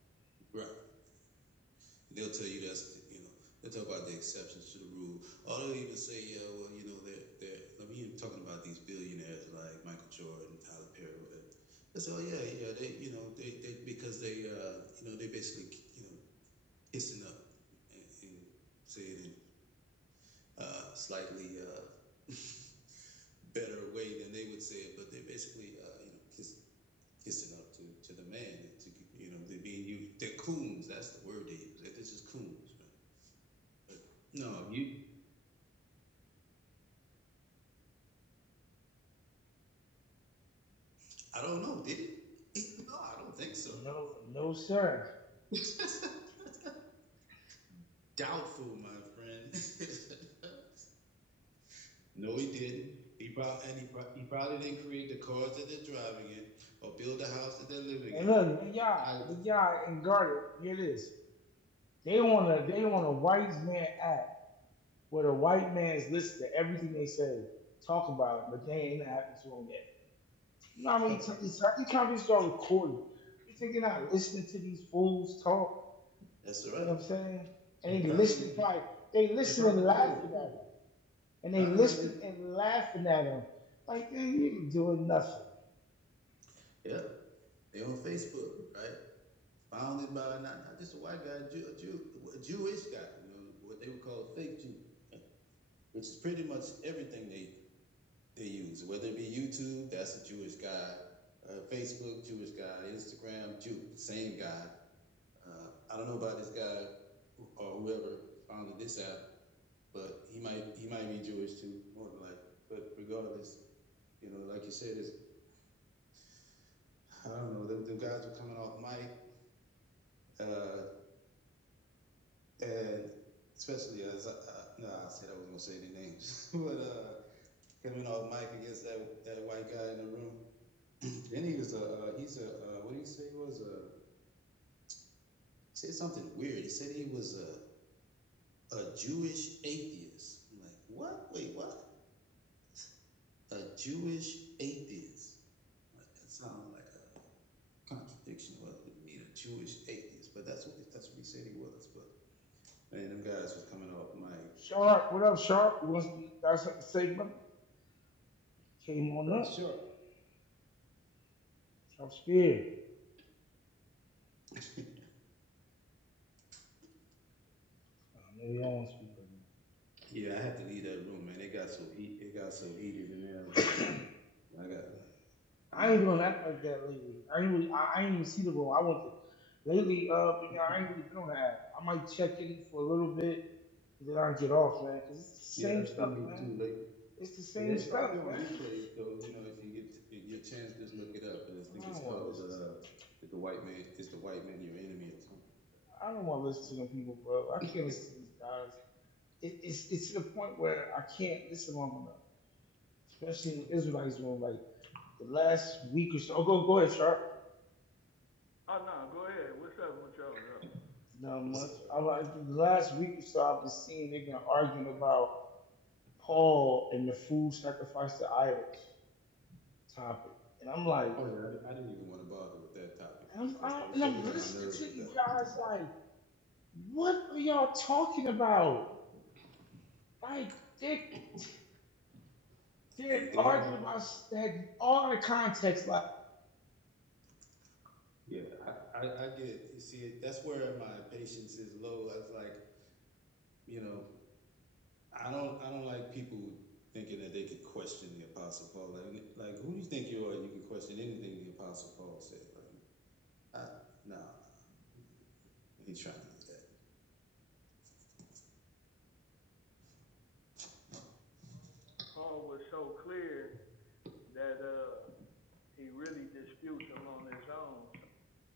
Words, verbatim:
Right. They'll tell you that's, you know, they'll talk about the exceptions to the rule. Or they'll even say, yeah, well, you know, they're, they're, I mean, you're talking about these billionaires like Michael Jordan, Tyler Perry, whatever. They say, oh, yeah, yeah, they, you know, they, they because they, uh, you know, they basically, you know, hissing up and, and saying in uh, slightly uh, better way than they would say it, but they basically, uh, you know, kiss, kissing up to, to the man, and to, you know, they're being used, they're coons, that's the word they use, this is coons, man. But no, you, I don't know, did it? No, I don't think so. No, no, sir. Doubtful, my friend. No, he didn't. He probably and he, he probably didn't create the cars that they're driving in or build the house that they're living in. And look, the guy, the guy in Garden, here it is. They want a they want a white man act where the white man's listed to everything they say, talk about, but they ain't happened to them yet. You know what I mean? It's like you can't just start recording. You think you're not listening to these fools talk? That's right. You know what I'm saying? And they listen, like, they listen and laughing at him. And they listen and laughing at him. Like, man, you ain't doing nothing. Yeah. They on Facebook, right? Founded by not, not just a white guy, a, Jew, a, Jew, a Jewish guy, you know, what they would call a fake Jew, which is pretty much everything they they use. Whether it be YouTube, that's a Jewish guy. Uh, Facebook, Jewish guy. Instagram, Jew, same guy. Uh, I don't know about this guy or whoever founded this app, but he might he might be Jewish too, more than likely. But regardless, you know, like you said, it's, I don't know, the, the guys were coming off mic, uh, and especially as I, uh, no, I said I wasn't gonna say any names, but uh, coming off mic against that that white guy in the room. Then he was uh he's a uh, what did he say he was a. Uh, He said something weird. He said he was a a Jewish atheist. I'm like, what? Wait, what? A Jewish atheist. Like, that sounds like a contradiction. Well, it would mean a Jewish atheist, but that's what that's what he said he was. But man, them guys was coming off my Sharp. What up, Sharp? You want got something to say, brother? Came on up. Sure. Sharp Spear. Maybe I want to speak for them. Yeah, I had to leave that room, man. It got so heat. It got so heated in there. I got. I ain't gonna act like that lately. I ain't really, I, I ain't even see the room. I want to lately. Uh, you know, I ain't really been on the app. I might check in for a little bit, and then I get off, man. Cause it's the same yeah, stuff, man. Too it's the same yeah, stuff, man. Replays, though, you know, if you get if you get a chance, just look it up. I think it's called uh, "Is the white man is the white man your enemy" or something. I don't want to listen to them people, bro. I can't listen to these guys. It, it's it's to the point where I can't listen long enough, especially in the Israelites room. Like the last week or so. Oh, go go ahead, Sharp. Oh no, go ahead. What's up with y'all? Not much. I like the last week or so. I've been seeing niggas arguing about Paul and the food sacrifice to idols topic. And I'm like, oh, yeah, I didn't even want to bother with that topic. I'm, I'm, and I'm listening to you guys like, what are y'all talking about? Like, they're, they're arguing about that all the context. Like, yeah, I, I, I get it. You see, that's where my patience is low. I was like, you know, I don't, I don't like people thinking that they could question the Apostle Paul. Like, like, who do you think you are? You can question anything the Apostle Paul said. Like, I, no, no. He's trying to do that. Paul was so clear that uh, he really disputes him on his own.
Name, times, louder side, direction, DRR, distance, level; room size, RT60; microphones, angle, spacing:
voice 1, 1.8-3.3 3.6-16.2 16.9-17.3 17.9-18.5 18.9-19.3 20.2-21.9 22.3-26.5 27.2-32.6 33.2-33.3 33.9-34.0 34.3-34.9 41.0-42.1 42.5-43.8 45.5-46.1 46.4-46.5 47.4-47.8 48.2-50.2 50.4-50.9 51.7-51.9 52.1-52.9 53.2-58.3 59.0-59.2 63.0-63.1 70.8-71.2 73.6-74.0 76.4-76.9 77.8-78.5 79.4-80.5 81.6-82.1 86.5-87.0 87.7-89.0 89.7-94.8 95.1-95.2 95.9-97.5 98.4-101.0 101.4-104.7 105.4-106.9 107.4-108.2 108.5-109.2 109.9-112.4 112.7-113.6 114.2-115.1 116.1-116.6 117.1-119.1 120.4-120.9 122.6-123.1 123.6-127.5 127.8-130.4 131.0-133.9 135.7-137.6 138.7-141.7 142.7-142.9 143.5-145.3 145.9-147.2 147.9-152.1 152.7-154.5 159.3-159.7 163.2-163.3 164.5-165.1 166.5-166.6 168.6-168.7 170.0-173.8 174.5-175.1 175.7-176.3 180.5-180.8 185.6-186.9 187.6-192.8 193.3-195.4 196.6-196.7 197.6-198.0 203.1-203.8 205.0-205.1 210.6-210.8 211.5-212.0 214.1-214.4 219.5-219.6 220.9-223.1 223.4-225.7 229.3-229.8 230.5-230.6 231.1-231.5 232.1-232.2 232.9-233.8 238.2-242.5 242.8-242.9 243.7-244.0 245.1-246.5 246.9-252.8 253.5-253.7 254.0-254.5 254.9-255.0 255.8-256.6 259.8-260.0 260.6-261.1 261.4-261.7, right 1 dB, 40° right, 3 dB, 1.6 m, -44 dB
voice 2, 43.8-45.0 58.1-61.1 62.1-64.3 65.1-67.4 67.8-69.8 70.8-73.0 73.6-75.7 76.8-77.5 77.8-78.8 79.1-80.5 81.4-82.0 82.2-83.4 83.9-85.4 154.6-157.3 158.8-159.5 162.0-162.6 168.3-168.9 173.5-174.1 175.7-179.0 179.7-183.4 184.0-186.4 187.2-188.5 191.8-192.3 196.0-197.9 198.4-198.7 199.4-202.2 203.2-204.6 205.2-207.2 211.2-215.3 216.2-218.7 220.0-220.2 220.6-221.2 223.3-225.9 226.8-228.8 230.2-230.5 230.8-231.0 231.4-231.5 233.0-236.0, left 3 dB, 25° left, 8 dB, 0.4 m, -32 dB
voice 3, 208.7-210.6 261.5-261.7 262.2-263.5 264.3-265.1 265.8-268.0, left 3 dB, 75° left, 9 dB, 0.8 m, -43 dB
15.0 x 5.5 x 4.9 m, 0.96 s
head